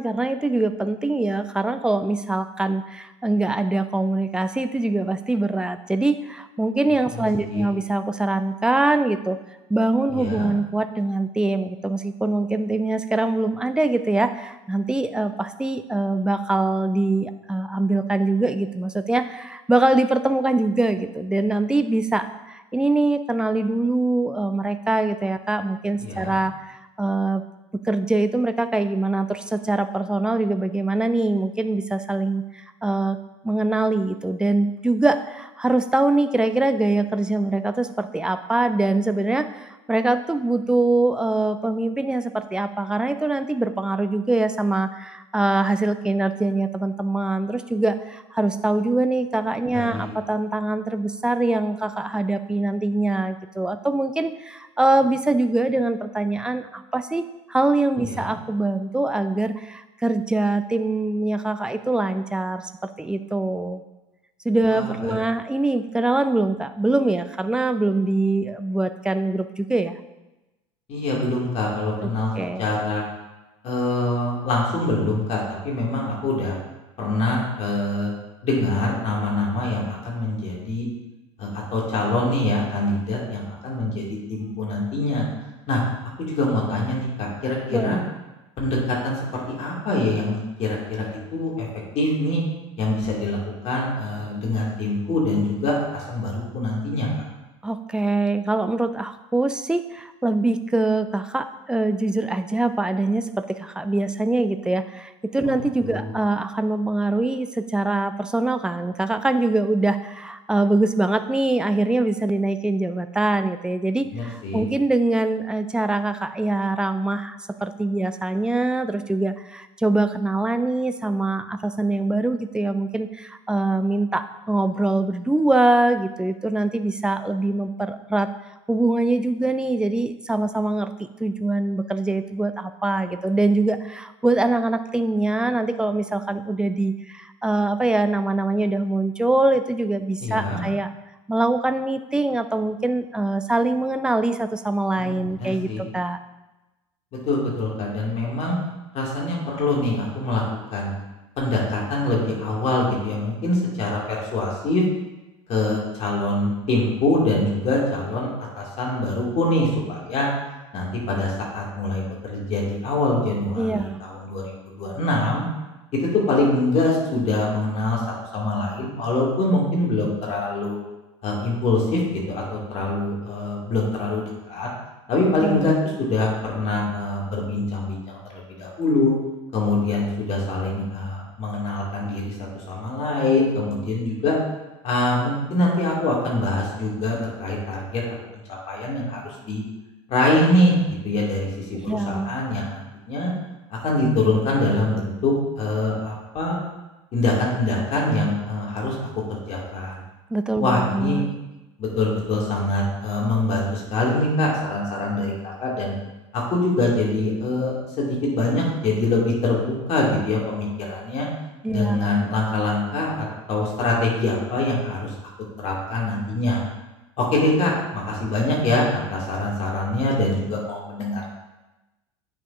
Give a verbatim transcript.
Karena itu juga penting ya, karena kalau misalkan enggak ada komunikasi itu juga pasti berat. Jadi mungkin yang Iya selanjutnya yang sih. bisa aku sarankan gitu, bangun hubungan Iya. kuat dengan tim gitu, meskipun mungkin timnya sekarang belum ada gitu ya, nanti, eee, pasti, eee, bakal di, eee, ambilkan juga gitu, maksudnya bakal dipertemukan juga gitu dan nanti bisa ini nih kenali dulu, eee, mereka gitu ya Kak, mungkin secara, Iya. eee, bekerja itu mereka kayak gimana, terus secara personal juga bagaimana nih, mungkin bisa saling, eee, mengenali gitu dan juga harus tahu nih kira-kira gaya kerja mereka tuh seperti apa dan sebenarnya mereka tuh butuh, eee, pemimpin yang seperti apa, karena itu nanti berpengaruh juga ya sama, eee, hasil kinerjanya teman-teman. Terus juga harus tahu juga nih Kakaknya, apa Baik. tantangan terbesar yang Kakak hadapi nantinya gitu, atau mungkin, eee, bisa juga dengan pertanyaan, "Apa sih hal yang bisa aku Iya. bantu agar kerja timnya Kakak itu lancar?" Seperti itu. Sudah Wah, eee pernah ini, kenalan belum Kak? Belum ya? Karena belum dibuatkan grup juga ya? Iya belum Kak, kalau kenal Oke. secara, eee, langsung belum Kak, tapi memang aku udah pernah, eee, dengar nama-nama yang akan menjadi, eee, atau calon nih ya, kandidat yang akan menjadi timku nantinya. Nah, aku juga mau tanya nih Kak, kira-kira Boleh. pendekatan seperti apa ya yang kira-kira itu efektif nih, yang bisa dilakukan, eee, dengan timku dan juga atasan baruku nantinya Kak? Oke, kalau menurut aku sih lebih ke Kakak, eee, jujur aja apa adanya seperti Kakak biasanya gitu ya. Itu Oh nanti juga, gitu. eee, akan mempengaruhi secara personal kan. Kakak kan juga udah, eee, bagus banget nih akhirnya bisa dinaikin jabatan gitu ya. Jadi Bener sih. mungkin dengan, eee, cara Kakak ya ramah seperti biasanya, terus juga coba kenalan nih sama atasan yang baru gitu ya, mungkin, eee, minta ngobrol berdua gitu, itu nanti bisa lebih mempererat hubungannya juga nih, jadi sama-sama ngerti tujuan bekerja itu buat apa gitu. Dan juga buat anak-anak timnya nanti kalau misalkan udah di, eee, apa ya, nama-namanya udah muncul, itu juga bisa Iya. kayak melakukan meeting atau mungkin, eee, saling mengenali satu sama Oh, lain, bener kayak gitu sih. Kak. Betul betul Kak, dan memang rasanya perlu nih aku melakukan pendekatan lebih awal gitu ya, mungkin secara persuasif ke calon timku dan juga calon atasan baruku nih, supaya nanti pada saat mulai bekerja di awal Januari Iya. tahun dua ribu dua enam, itu tuh paling enggak sudah mengenal satu sama lain, walaupun mungkin belum terlalu, eee, impulsif gitu atau terlalu, eee, belum terlalu dekat, tapi paling Betul. enggak tuh sudah pernah, eee, berbincang-bincang terlebih dahulu, kemudian sudah saling, eee, mengenalkan diri satu sama lain, kemudian juga, eee, mungkin nanti aku akan bahas juga terkait target atau pencapaian yang harus diraih nih gitu ya, dari sisi Iya. perusahaan yang nantinya akan diturunkan dalam bentuk, eee, apa, tindakan-tindakan yang, eee, harus aku kerjakan. Betul Wah ini banget. betul-betul sangat, eee, membantu sekali nih Kak, saran-saran dari Kakak dan aku juga jadi, eee, sedikit banyak jadi lebih terbuka gitu ya pemikirannya, Iya. dengan langkah-langkah atau strategi apa yang harus aku terapkan nantinya. Oke deh Kak, makasih banyak ya atas saran-sarannya dan juga mau mendengar.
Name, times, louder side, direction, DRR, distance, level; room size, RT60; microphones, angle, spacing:
voice 1, 0.0-9.4 9.7-27.4 27.8-33.2 33.4-62.7 63.0-63.8 64.4-70.0 72.0-72.1 72.4-72.7 87.7-88.0 97.6-128.3 128.7-130.9 131.2-140.9 141.3-146.2 163.6-164.0 175.4-175.7 191.7-192.3 200.3-201.3 211.6-212.1, right 2 dB, 5° right, 10 dB, 0.4 m, -23 dB
voice 2, 7.1-7.6 10.1-10.5 26.0-26.4 49.7-50.1 58.0-58.3 64.7-65.2 70.9-72.3 72.6-73.0 73.6-76.6 77.0-78.1 78.4-80.9 81.4-85.3 85.7-85.8 86.2-88.0 88.6-91.7 91.9-92.4 92.8-93.4 93.6-97.2 105.4-105.5 105.8-106.1 114.1-114.6 140.2-140.6 145.0-145.8 147.1-148.6 148.9-150.4 150.7-150.9 151.4-154.8 155.5-158.3 158.6-160.3 160.7-165.4 166.0-170.8 171.2-174.7 175.1-179.1 179.5-182.3 182.7-184.4 184.8-188.1 188.5-189.6 190.1-192.8 193.1-193.3 193.8-196.6 197.1-199.0 199.3-200.0 200.6-201.2 201.8-205.9 206.3-211.3 211.7-215.1 215.6-216.6 217.2-221.4, left 2 dB, 45° left, -2 dB, 2.3 m, -24 dB
8.9 x 5.9 x 2.6 m, 1.0 s
figure-of-eight pair, 75°, 16 cm